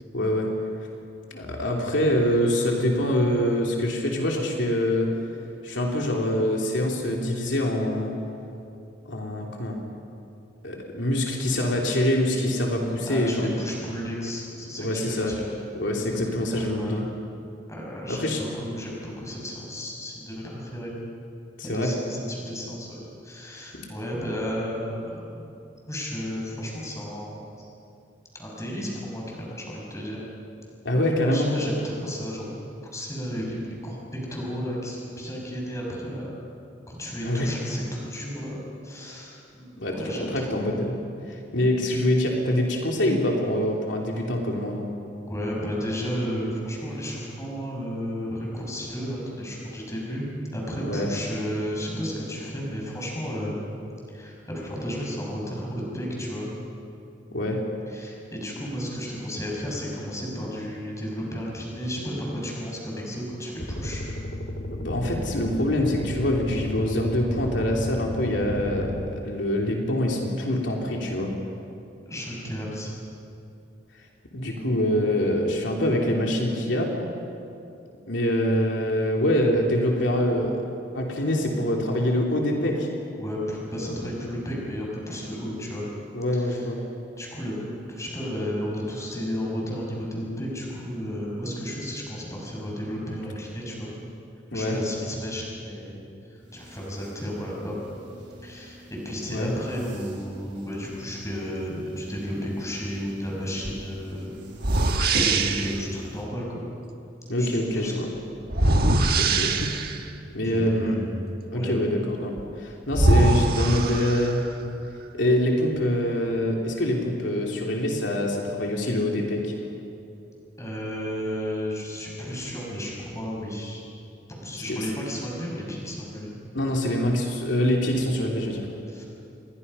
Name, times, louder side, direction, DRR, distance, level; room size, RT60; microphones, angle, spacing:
voice 1, 0.1-0.5 1.3-5.1 5.6-8.1 9.0-9.8 10.6-13.5 14.8-15.3 15.7-17.0 18.1-18.4 21.6-21.9 30.8-31.5 37.2-37.5 39.8-40.9 41.3-44.8 50.8-51.1 57.3-57.6 64.7-71.3 74.3-76.9 78.1-80.6 80.9-82.9 86.1-86.8 94.5-94.8 99.3-99.5 107.3-108.1 109.1-109.5 110.3-111.0 111.5-114.4 115.1-119.5 124.7-124.8 126.5-128.7, left 1 dB, 85° left, -1 dB, 3.0 m, -25 dB
voice 2, 13.1-15.3 16.5-17.1 17.7-20.9 21.6-25.4 25.9-27.4 28.4-30.2 31.3-32.4 32.9-34.0 34.3-36.3 36.9-38.6 38.8-40.6 45.2-50.3 50.5-53.6 54.1-56.5 57.9-64.1 72.1-72.9 83.1-85.9 86.3-86.7 87.2-93.9 94.5-97.8 98.4-104.4 104.9-106.6 107.3-107.9 109.9-110.1 110.4-111.2 111.5-111.8 120.6-123.8 124.4-126.3 128.9-129.0, equal, 15° left, -3 dB, 6.5 m, -33 dB
sound 1, 63.6-69.1, left 1 dB, 60° left, 1.7 m, -33 dB
sound 2, 96.4-106.2, equal, 85° right, 6.8 m, -41 dB
sound 3, 103.7-103.8 104.6-105.8 108.5-110.1 112.4-112.5 112.9-114.5, right 2 dB, 55° right, 1.4 m, -22 dB
28.5 x 22.5 x 5.6 m, 2.6 s
head